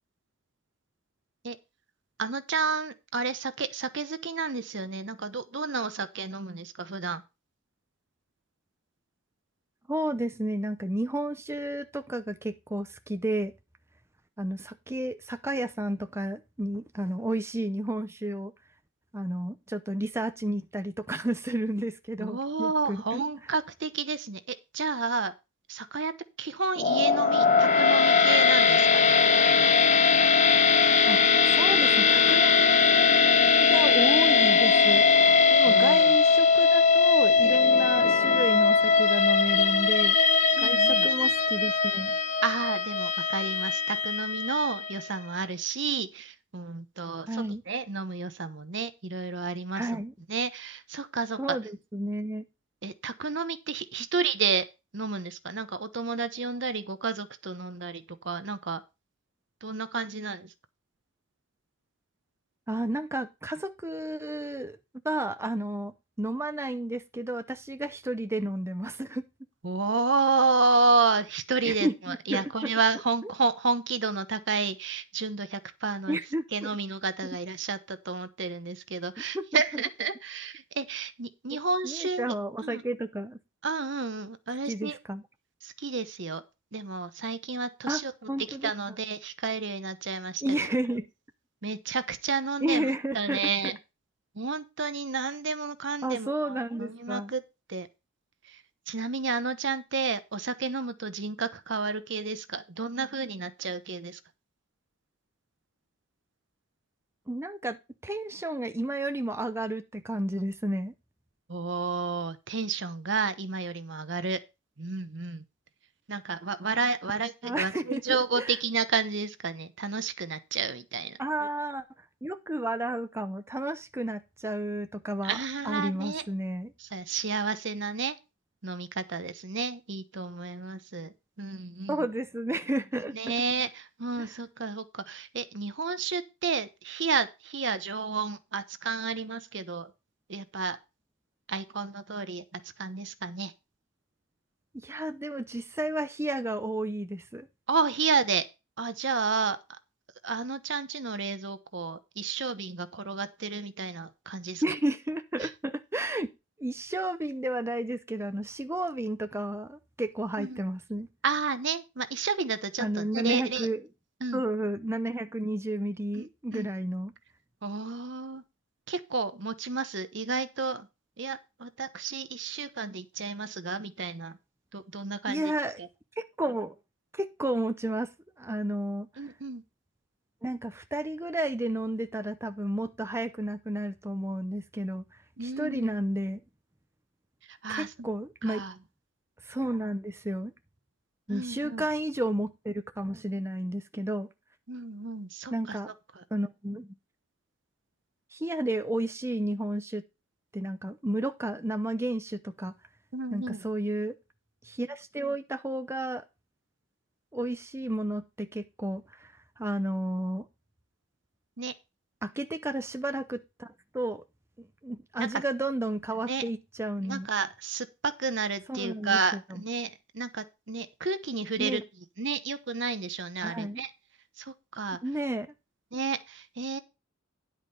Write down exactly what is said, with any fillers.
え、あのちゃん、あれ、酒、酒好きなんですよね。なんか、ど、どんなお酒飲むんですか、普段。そうですね。なんか日本酒とかが結構好きで、あの酒、酒屋さんとかにあの美味しい日本酒をあのちょっとリサーチに行ったりとかするんですけど、よおー、く。本格的ですね。え、じゃあ、酒屋って基本家飲み、宅飲み系なんですかね。あ、そうですね。宅飲みが多いです。でも外食だといろんな種類のお酒が飲めるんで、うん外うん。食も好きですね。ああ、でもわかります。宅飲みの良さもあるし、うんと、はい。外で飲む良さもね、いろいろありますもんはい。ね。そっかそっか。そうですね。え、宅飲みってひ一人で飲むんですか？なんかお友達呼んだり、ご家族と飲んだりとか、なんか、どんな感じなんですか？あ、なんか家族はあの飲まないんですけど、私が一人で飲んでます。おー、一人でも、いや、これは本、本、本気度の高い純度ひゃくパーセントの酒飲みの方がいらっしゃったと思ってるんですけど。え、に、日本みえ酒に、ちゃんはおうん、酒とか好あ、うんうん、き私、好ですか？きですよ。でも、最近は年をあ、取ってき本当ですか？たので、控えるようになっちゃいましいたけど、えめちゃくちゃ飲んいえ。でましたね。本当に何でもかんあ、でもそうなんで飲みまくっすか。て。ちなみにあのちゃんってお酒飲むと人格変わる系ですか？どんな風になっちゃう系ですか？なんかテンションが今よりも上がるって感じですね。おー、テンションが今よりも上がる。うんうん。なんか、わ、笑い、笑い、笑い上戸的な感じですかね。楽しくなっちゃうみたいな。ああ、よく笑うかも。楽しくなっちゃうとかはありまああね。すね。さ、幸せなね、飲み方ですね。いいと思います。うんうん。そうですね。ねえ、うん、そっかそっか。え、日本酒って火や、火や常温、熱燗ありますけど、やっぱアイコンの通り熱燗ですかね。いや、でも実際は冷やが多いです。あ、冷やで。あ、じゃあ、ああのちゃんちの冷蔵庫、一升瓶が転がってるみたいな感じですか？一升瓶ではないですけど、あの、四合瓶とかは結構入ってうん。ますね。ああね、まあ一升瓶だとちょあの、っとね、れ、れ、ななひゃく、うん。うんうん、ななひゃくにじゅうミうんリぐうん。らいの。ああ、結構持ちます。意外と、いや、私一週間で行っちゃいますが、みたいな。ど、どんな感じですいや、か？結構、結構持ちます。あの、うんうん。なんかふたりぐらいで飲んでたら多分もっと早くなくなると思うんですけど、うひとりん。なんでああ、そっ結構、まあ、か。そうなんですよ。う2週んうん。間以上持ってるかもしれないんですけど、うんうん。そっかそなんか、っか。あの、冷やで美味しい日本酒ってなんか、室か生原酒とか、なんかうんうん。そういう冷やしておいた方が美味しいものって結構、あの、ね。開けてからしばらく経つと、んなんか、味がどんどん変わっていね。っちゃうんなんか、酸っぱくなるっていうそうなんですか、よ。ね。なんかね、空気に触れるね、とね、良くないんでしょうね、あれね。はい。そっか。ねえ。ね。えー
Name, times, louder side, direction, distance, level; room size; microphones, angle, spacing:
voice 1, 2.2-7.2 22.2-25.3 25.7-26.1 26.4-29.2 35.7-36.1 40.6-41.1 42.4-50.0 50.3-51.4 52.8-54.6 54.9-58.8 59.6-60.5 69.6-76.2 76.5-82.3 82.6-82.8 83.6-85.0 85.6-86.4 86.7-88.1 88.6-90.4 91.6-92.9 93.1-93.8 94.4-97.4 97.7-97.9 98.5-98.6 98.9-104.2 111.5-114.4 114.8-115.4 116.1-121.2 125.2-126.2 126.8-128.2 128.6-132.0 133.1-139.9 140.3-140.8 141.5-143.5 147.7-148.5 148.8-149.6 150.2-154.6 155.4-155.5 160.4-160.6 161.2-163.7 164.2-164.4 166.1-166.7 167.6-168.4 168.9-170.9 171.2-174.4 174.7-175.5 175.8-175.9 179.2-179.6 185.4-185.9 187.6-188.1 188.5-188.7 191.3-191.8 194.7-195.8 196.2-196.3 203.1-203.6 211.6-211.7 215.2-215.3 216.2-216.4 217.0-221.8 222.2-223.9 224.4-225.0 225.9-226.8, right 4 dB, 65° right, 1.0 m, -31 dB
voice 2, 9.9-13.5 14.4-18.5 19.1-23.2 31.0-31.2 31.5-35.1 35.5-40.2 40.6-42.2 47.3-47.6 49.7-50.1 51.4-52.4 62.7-64.8 65.0-69.2 71.6-72.7 73.2-73.3 76.1-76.4 79.3-79.6 81.8-83.4 84.7-85.2 87.9-88.0 88.3-88.7 90.4-91.1 92.6-93.4 96.0-97.3 107.3-107.8 108.0-110.9 117.4-118.6 121.2-121.8 122.2-125.4 125.6-126.7 131.9-133.3 134.2-134.3 144.7-147.5 154.6-156.3 156.6-161.1 162.8-163.8 164.3-167.1 175.3-175.8 176.2-176.7 177.1-178.1 178.4-179.3 180.4-185.0 185.4-186.4 187.7-188.6 189.4-190.5 191.3-194.3 195.5-195.9 196.3-196.9 198.3-200.0 200.5-202.7 203.3-204.1 204.6-206.2 207.3-210.5 212.2-214.2 214.8-217.3 218.7-219.6 221.6-221.8 223.4-223.8 225.0-225.5, right 1 dB, 15° right, 0.7 m, -32 dB
sound 1, 26.8-45.0, left 5 dB, 35° left, 0.7 m, -21 dB
10.5 x 5.0 x 5.5 m
head